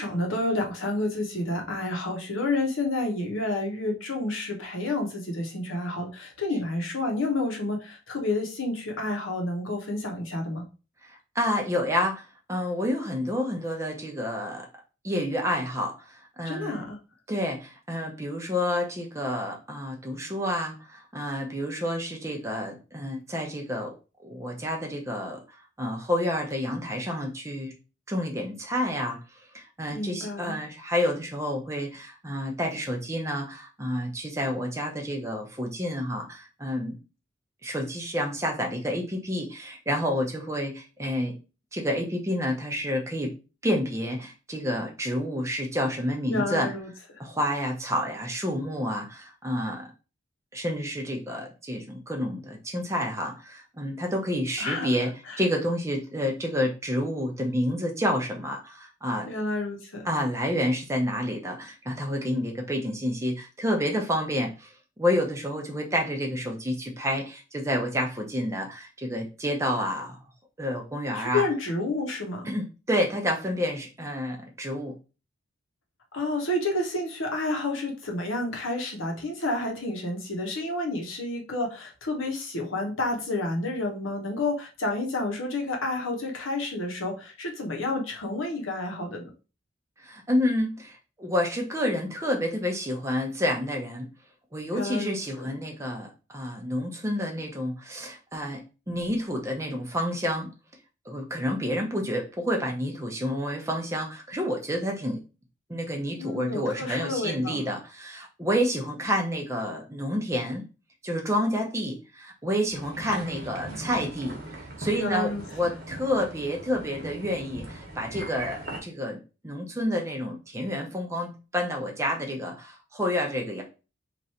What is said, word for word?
少呢都有两三个自己的爱好。许多人现在也越来越重视培养自己的兴趣爱好了。对你来说啊，你有没有什么特别的兴趣爱好能够分享一下的吗？啊，有呀，嗯，我有很多很多的这个业余爱好，嗯，真的啊？对，嗯，比如说这个啊、读书啊，呃，比如说是这个，嗯、在这个我家的这个呃后院儿的阳台上去种一点菜呀、嗯、这些，明白。呃，还有的时候我会，呃，带着手机呢，呃，去在我家的这个附近哈，嗯，手机上下载了一个 A P P，然后我就会，呃，这个 A P P 呢，它是可以辨别这个植物是叫什么名原来字，如此。花呀、草呀、树木啊，呃，甚至是这个这种各种的青菜哈，嗯，它都可以识别这个东西，呃，这个植物的名字叫什么啊。原来如此。啊，来源是在哪里的，然后它会给你的一个背景信息，特别的方便。我有的时候就会带着这个手机去拍，就在我家附近的这个街道啊，呃，公园儿是啊，变植物是吗？对，它叫分辨是呃植物。哦，所以这个兴趣爱好是怎么样开始的啊？听起来还挺神奇的，是因为你是一个特别喜欢大自然的人吗？能够讲一讲说这个爱好最开始的时候是怎么样成为一个爱好的呢？嗯，我是个人特别特别喜欢自然的人，我尤原来其是喜如此。欢那个呃农村的那种呃泥土的那种芳香。呃，可能别人不觉不会把泥土形容为芳香，可是我觉得它挺那个泥土味嗯，儿对我是很有特殊的吸味道。引力的。我也喜欢看那个农田，就是庄稼地，我也喜欢看那个菜地，所以呢，原来如此。我特别特别的愿意把这个这个农村的那种田园风光搬到我家的这个后院儿这个样。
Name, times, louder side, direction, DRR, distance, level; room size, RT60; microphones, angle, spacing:
voice 1, 0.0-10.7 16.4-17.0 29.9-30.6 46.3-46.9 54.6-54.9 55.3-55.4 59.3-60.1 71.2-72.5 76.1-89.3 94.7-95.5 106.2-107.6 114.9-115.4, left 2 dB, 80° left, 2 dB, 1.0 m, -30 dB
voice 2, 11.0-14.7 15.0-16.8 17.3-23.9 24.2-25.4 25.8-27.7 28.1-37.0 37.6-41.3 41.7-43.3 43.6-46.7 47.2-49.9 50.5-59.3 60.0-70.2 70.6-71.4 72.4-74.9 90.0-94.1 94.5-98.6 98.9-100.5 101.1-105.2 105.7-110.6 111.0-123.6, equal, 15° right, 2 dB, 0.7 m, -29 dB
sound 1, 112.7-118.8, right 1 dB, 50° right, 1.1 m, -39 dB
3.1 x 2.6 x 4.2 m, 0.32 s
head